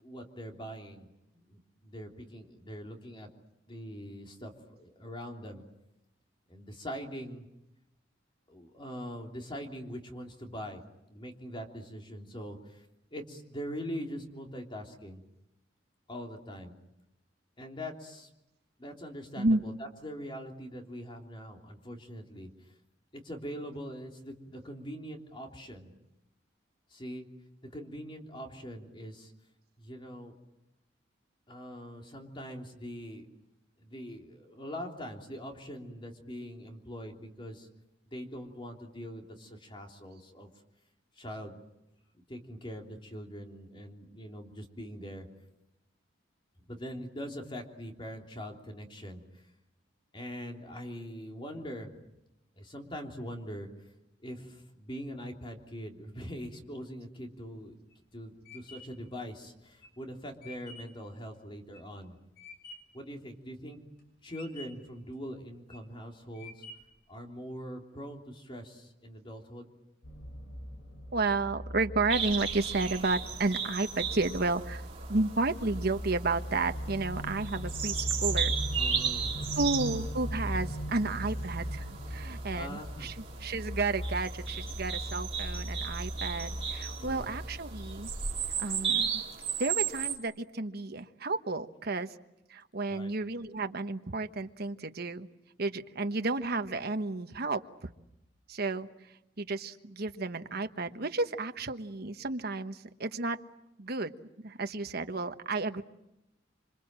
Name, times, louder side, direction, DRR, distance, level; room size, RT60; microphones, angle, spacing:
voice 1, 0.0-3.3 3.7-5.6 6.5-7.4 8.5-10.8 11.1-12.8 13.1-15.2 16.1-16.7 17.6-18.3 18.8-22.5 23.1-25.9 26.9-27.3 27.7-29.3 29.8-30.3 31.5-33.3 33.8-37.7 38.1-40.5 41.2-41.6 42.1-45.3 46.7-49.4 50.1-51.9 52.5-53.7 54.2-57.8 58.1-62.1 62.9-63.8 64.2-66.6 67.1-69.7 78.8-79.7 82.5-83.1 87.0-87.3 92.9-93.1, equal, 25° left, 2 dB, 3.3 m, -42 dB
sound 1, 57.6-63.0 63.4-64.0 64.3-64.9 65.5-65.9 66.3-67.0, left 2 dB, 55° left, 6.6 m, -50 dB
sound 2, 70.0-88.7, equal, 80° left, 5.4 m, -39 dB
voice 2, 71.1-74.8 75.1-78.5 79.6-83.1 83.4-88.1 88.6-89.2 89.6-92.1 92.5-95.3 95.6-97.6 98.5-98.9 99.4-103.4 103.8-104.1 104.4-105.8, right 3 dB, 55° right, 8 dB, 1.2 m, -32 dB
sound 3, 72.1-90.2, right 7 dB, 35° right, 4.3 m, -36 dB
27.0 x 25.5 x 7.6 m, 0.87 s
head